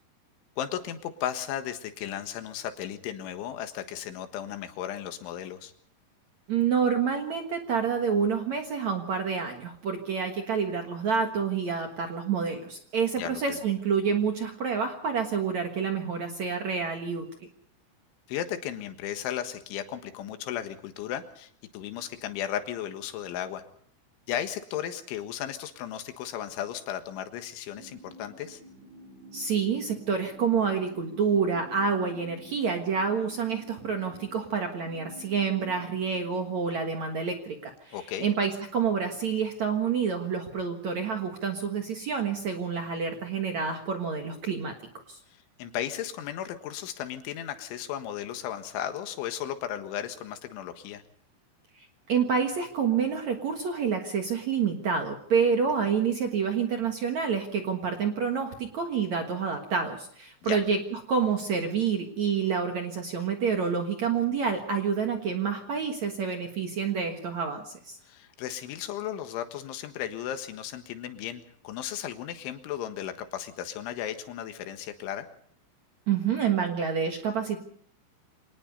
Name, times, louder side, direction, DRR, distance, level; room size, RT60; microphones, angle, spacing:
voice 1, 0.6-5.7 13.2-13.6 18.3-23.6 24.3-28.6 37.9-38.3 45.6-51.0 60.4-60.6 68.0-75.3, left 10 dB, 85° left, 8 dB, 4.0 m, -35 dB
voice 2, 6.5-17.3 29.3-44.7 45.1-45.2 51.8-68.0 76.1-77.6, right 6 dB, 60° right, 4 dB, 2.0 m, -28 dB
sound 1, 27.7-37.6, right 1 dB, 15° right, 3.3 m, -50 dB
25.5 x 19.0 x 5.4 m, 0.64 s
omnidirectional pair, 5.3 m